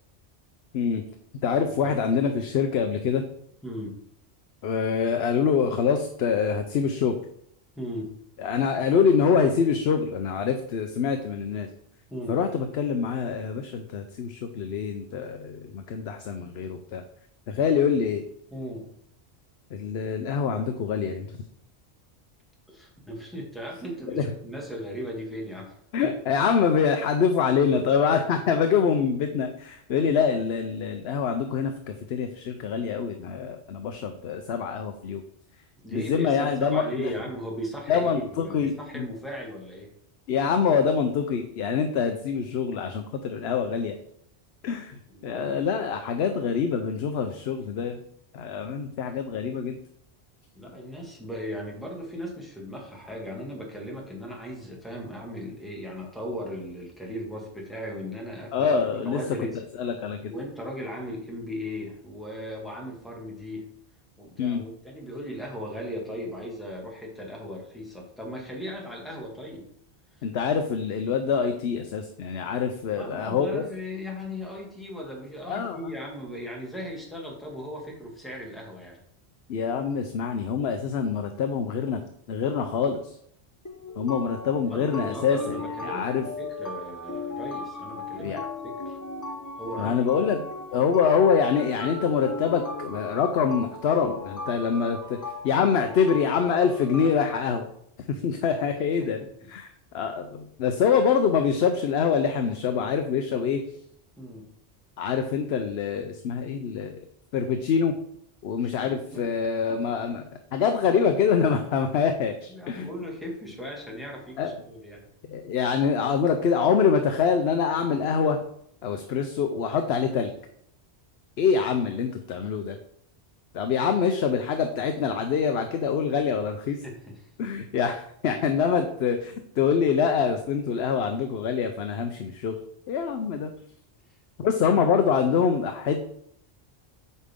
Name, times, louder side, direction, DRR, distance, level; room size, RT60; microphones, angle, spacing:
voice 1, 1.4-3.2 4.6-7.2 8.4-11.7 12.3-17.0 17.5-18.2 19.7-21.3 24.1-24.2 25.9-35.2 35.9-37.1 37.9-39.1 40.3-44.0 44.6-45.0 45.2-48.0 48.3-49.8 58.5-59.2 59.8-60.3 64.4-64.6 70.2-73.6 75.5-75.9 79.5-82.0 82.3-83.2 84.0-85.4 85.8-86.2 88.2-88.4 89.8-90.4 90.7-95.2 95.4-97.7 98.1-99.2 99.5-103.6 105.0-107.0 107.3-107.9 108.4-110.2 110.5-112.9 114.4-114.5 115.3-118.4 118.8-120.3 121.4-122.8 123.5-126.8 127.4-132.6 132.9-133.5 134.4-136.1, left 6 dB, 70° left, 6 dB, 0.9 m, -25 dB
voice 2, 3.6-4.0 7.8-8.1 12.1-12.4 18.5-18.9 22.7-25.8 35.8-39.9 45.1-45.6 50.5-59.6 60.3-63.7 64.2-69.7 70.2-70.3 72.9-79.0 84.7-89.0 89.6-90.0 99.0-99.5 104.2-104.5 108.6-109.2 109.7-110.1 112.5-115.1 126.8-127.3, equal, ahead, -2 dB, 1.9 m, -37 dB
sound 1, 83.6-97.4, left 3 dB, 20° left, 0.8 m, -37 dB
8.4 x 5.1 x 3.6 m, 0.71 s
omnidirectional pair, 1.1 m